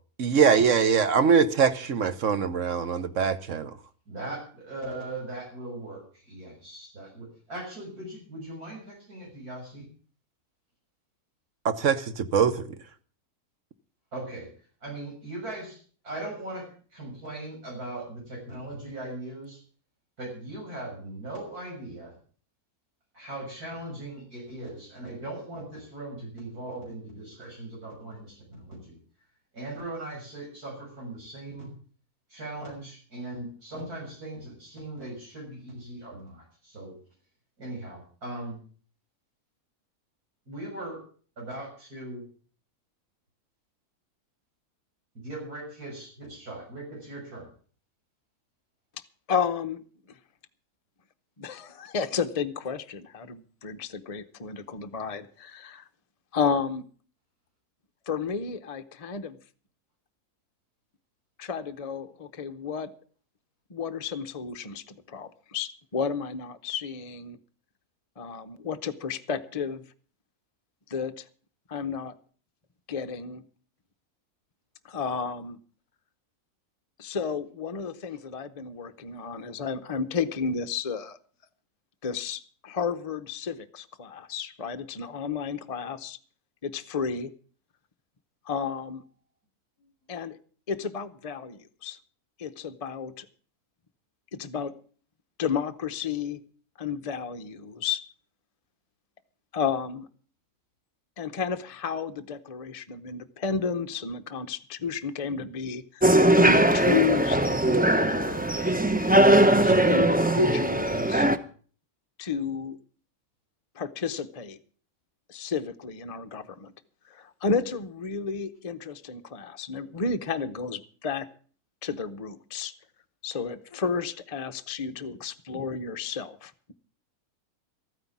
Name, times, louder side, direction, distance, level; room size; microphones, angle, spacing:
voice 1, 0.2-3.7 11.6-12.6, right 6 dB, 60° right, 1.3 m, -22 dB
voice 2, 4.1-9.9 14.1-14.5 14.8-15.8 16.0-19.6 20.2-22.1 23.1-29.0 29.5-31.7 32.3-36.9 37.6-38.6 40.5-41.0 41.4-42.2 45.1-47.5, right 2 dB, 80° right, 6.8 m, -39 dB
voice 3, 49.3-50.2 51.4-55.8 56.3-56.9 58.1-59.4 61.4-62.9 63.7-67.4 68.2-69.8 70.9-71.3 71.7-72.1 72.9-73.4 74.8-75.6 77.0-81.2 82.0-86.2 86.6-87.3 88.5-89.0 90.1-90.4 90.7-92.0 92.4-93.3 94.3-94.7 95.4-96.4 96.8-98.1 99.5-100.1 101.2-106.1 106.3-108.4 109.4-111.3 112.2-112.8 113.7-114.6 115.3-116.7 117.1-121.3 121.8-122.7 123.2-126.7, left 6 dB, 35° left, 0.7 m, -32 dB
sound 1, 106.0-111.4, right 1 dB, 10° right, 0.4 m, -20 dB
13.5 x 9.5 x 7.2 m
omnidirectional pair, 1.6 m